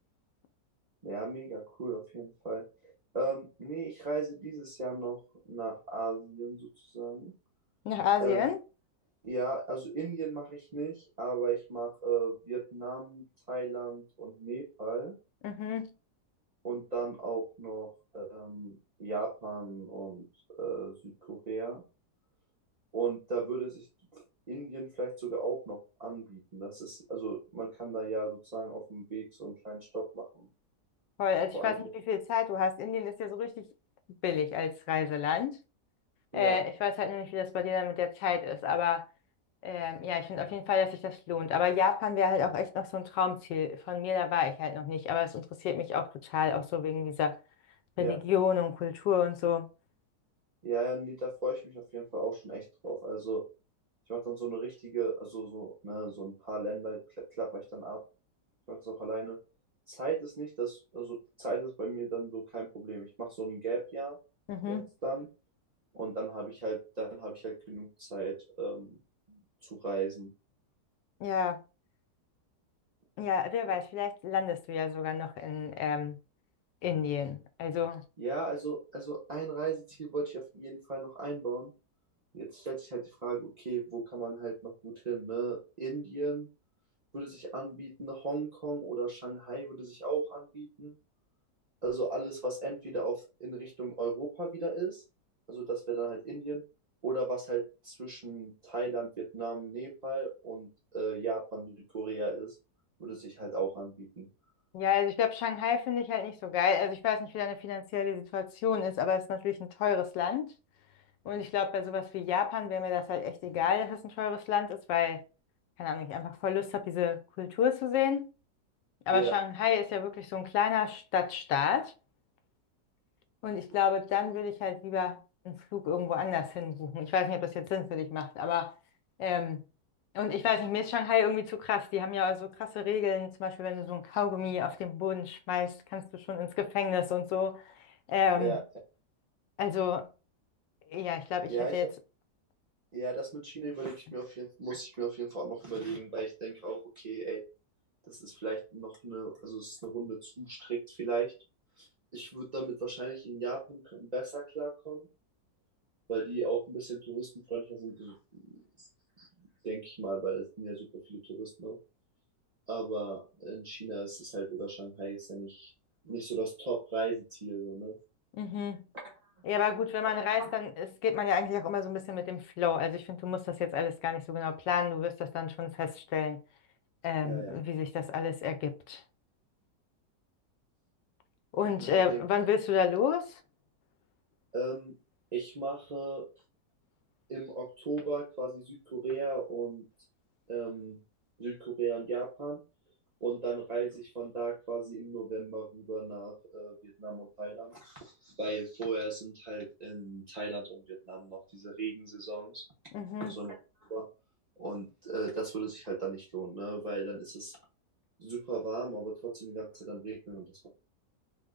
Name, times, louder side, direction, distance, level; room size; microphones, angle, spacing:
voice 1, 1.0-2.7 3.1-5.2 5.5-7.3 8.2-8.5 9.2-15.2 16.6-17.9 18.1-20.3 20.6-21.8 22.9-23.8 24.1-30.5 31.5-31.7 36.3-36.6 48.0-48.2 50.6-53.4 54.1-58.0 58.7-59.4 59.9-64.2 64.7-65.3 65.9-69.0 69.3-70.3 73.6-73.8 78.2-81.7 82.3-86.5 87.1-90.9 91.8-95.0 95.5-96.6 97.0-102.5 103.0-104.3 119.1-119.4 138.4-138.6 141.5-141.8 142.9-147.4 148.1-151.3 151.8-151.9 152.1-155.1 156.1-158.2 158.5-158.9 159.2-159.3 159.6-161.8 162.7-165.7 166.0-168.0 170.4-170.5 177.2-177.6 181.8-182.2 184.5-184.9 185.3-186.3 187.3-189.8 190.5-191.0 191.4-192.6 193.2-202.7 203.2-203.6 203.9-204.0 204.6-207.6 208.2-210.5, right 4 dB, 60° right, 0.4 m, -36 dB
voice 2, 7.8-8.6 15.4-15.9 31.2-33.7 34.2-35.6 36.3-39.1 39.6-47.4 48.0-49.7 64.5-64.9 71.2-71.6 73.2-76.2 76.8-78.0 104.7-110.5 111.3-115.2 115.8-118.3 119.1-121.9 123.4-128.7 129.2-129.6 130.1-137.7 138.1-138.6 139.6-140.1 140.9-141.9 168.3-168.9 169.4-176.4 177.0-179.0 181.5-183.4 202.9-203.4, left 8 dB, 90° left, 1.3 m, -30 dB
3.4 x 2.1 x 3.5 m
omnidirectional pair, 1.9 m